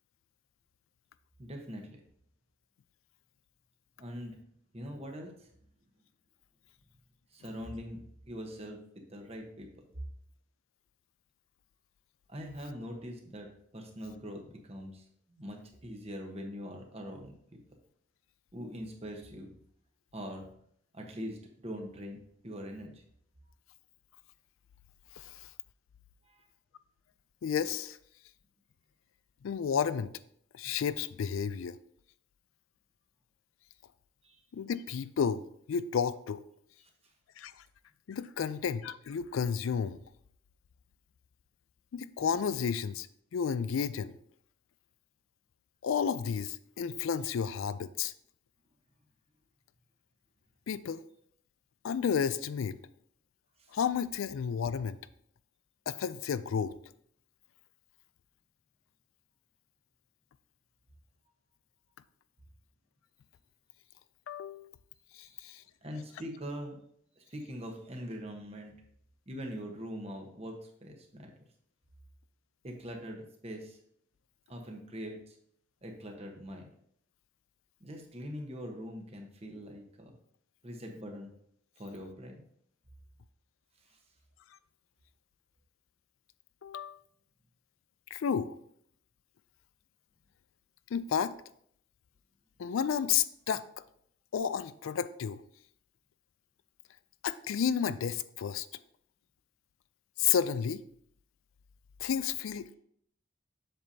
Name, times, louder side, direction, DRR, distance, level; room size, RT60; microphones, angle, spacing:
voice 1, 1.4-2.0 4.0-4.4 4.7-5.5 7.3-8.8 9.1-10.0 12.3-13.5 13.7-17.3 18.5-19.5 20.1-20.5 20.9-22.2 22.4-23.0 26.3-26.4 34.2-34.4 53.6-53.7 65.3-65.4 65.8-66.8 67.2-68.7 69.3-71.3 72.6-73.8 74.5-75.4 75.8-76.7 77.8-80.1 80.6-81.3 81.8-82.4 83.9-84.0, equal, 30° right, 3 dB, 1.1 m, -42 dB
voice 2, 27.4-28.0 29.4-30.1 30.6-31.8 34.5-35.4 35.7-36.4 37.4-37.5 38.1-40.0 41.9-43.1 43.3-44.1 45.8-48.1 50.7-51.0 51.8-52.8 53.7-55.0 55.9-56.7 64.3-64.7 65.2-65.6 86.6-87.0 88.1-88.6 90.9-91.3 92.6-93.6 94.3-95.4 97.2-98.7 100.2-100.8 102.0-102.8, left 7 dB, 80° left, 15 dB, 0.4 m, -31 dB
7.7 x 6.9 x 2.8 m, 0.68 s
head